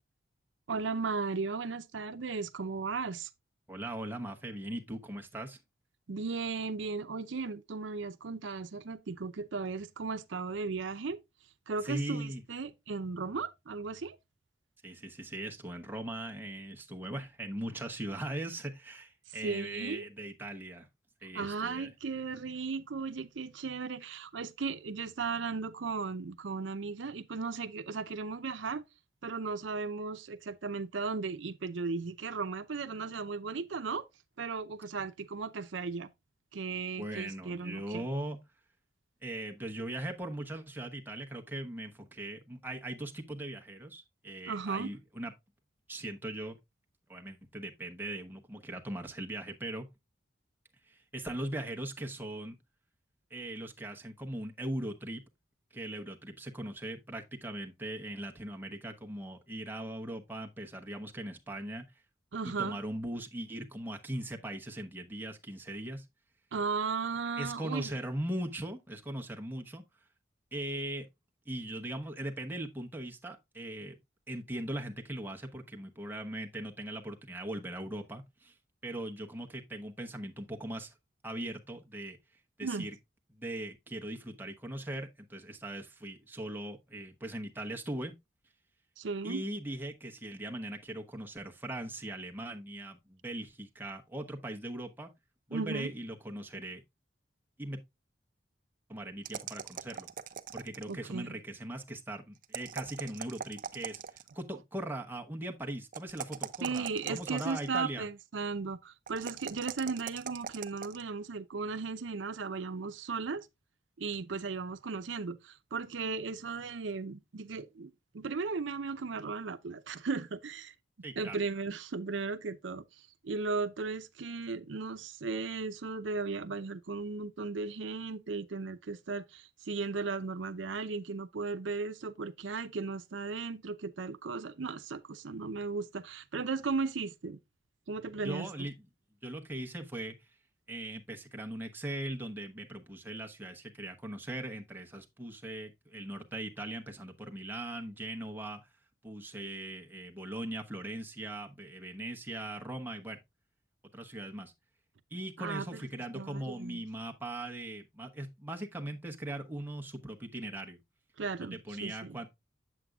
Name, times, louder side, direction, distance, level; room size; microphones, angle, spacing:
voice 1, 0.7-3.3 6.1-11.2 11.7-14.2 19.3-20.0 21.3-28.8 29.2-34.0 34.4-36.1 36.5-38.1 44.5-44.9 62.3-62.8 66.5-68.0 82.6-82.9 89.0-89.4 95.5-95.9 100.9-101.4 106.6-113.5 114.0-120.7 121.2-137.4 137.9-138.7 155.4-155.7 156.1-156.8 161.2-162.2, right 4 dB, 90° right, 0.6 m, -36 dB
voice 2, 3.7-5.6 11.8-12.4 14.8-20.9 21.2-21.9 37.0-38.4 39.2-45.3 45.9-46.6 47.1-49.9 50.8-52.6 53.3-55.2 55.7-61.8 62.4-66.0 67.3-69.8 70.5-71.1 71.5-74.0 74.3-78.6 78.8-80.9 81.2-82.2 82.6-83.0 83.3-88.1 89.2-95.1 95.5-96.8 97.6-97.8 98.9-100.1 100.5-108.1 121.0-121.4 138.2-138.9 139.2-140.3 140.7-148.7 149.0-153.2 153.9-154.5 155.1-160.8 161.4-162.3, right 1 dB, 10° right, 1.0 m, -40 dB
sound 1, 99.2-101.0 102.4-104.4 105.9-107.8 109.1-111.0, right 7 dB, 45° right, 0.5 m, -41 dB
7.9 x 7.5 x 2.3 m
head